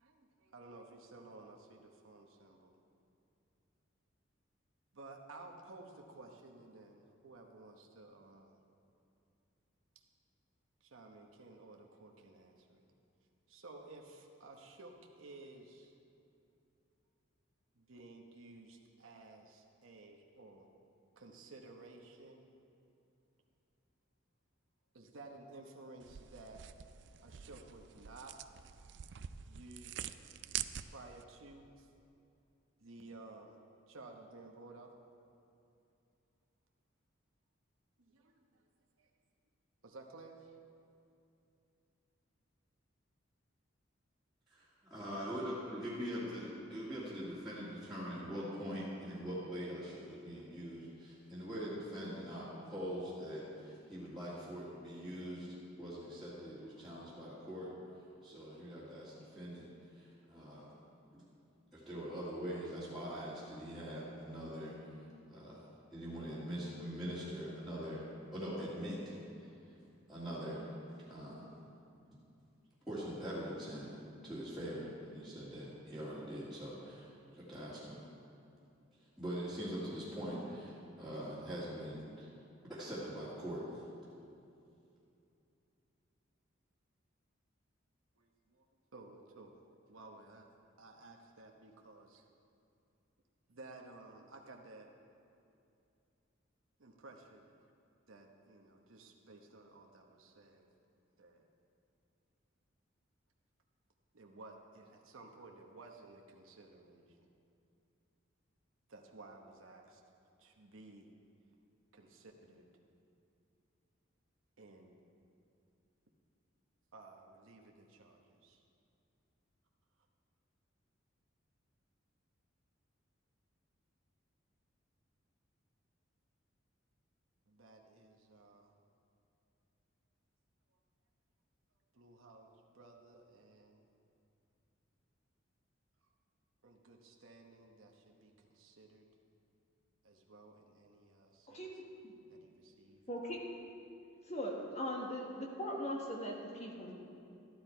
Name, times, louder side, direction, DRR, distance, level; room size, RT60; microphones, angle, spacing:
voice 1, 0.0-2.7 4.9-8.6 10.8-12.8 13.5-15.9 17.7-20.7 21.2-22.6 24.9-26.6 27.2-28.3 29.5-30.2 30.9-31.9 32.8-33.6 33.9-34.9 38.0-38.6 39.0-39.1 39.8-40.6 88.2-88.6 88.9-89.6 89.9-90.5 90.8-92.2 93.5-94.9 96.8-97.5 98.1-100.7 101.2-101.5 104.1-107.3 108.9-110.0 110.4-111.1 111.9-112.7 114.6-115.0 116.9-118.6 127.5-128.7 131.9-133.8 136.6-139.1 140.0-141.9 142.3-143.0, right 2 dB, 90° right, 2 dB, 1.0 m, -55 dB
sound 1, 26.0-31.2, right 10 dB, 60° right, 0.4 m, -46 dB
voice 2, 44.5-57.7 58.2-59.7 60.0-60.7 61.1-61.2 61.7-64.8 65.3-68.0 68.3-69.1 70.1-70.8 71.1-71.5 72.9-73.9 74.2-77.1 77.4-78.0 79.2-82.3 82.6-83.7, equal, ahead, -13 dB, 2.2 m, -43 dB
voice 3, 143.1-143.4 144.3-146.9, equal, 35° left, -1 dB, 1.4 m, -40 dB
14.0 x 10.5 x 4.5 m, 2.6 s
head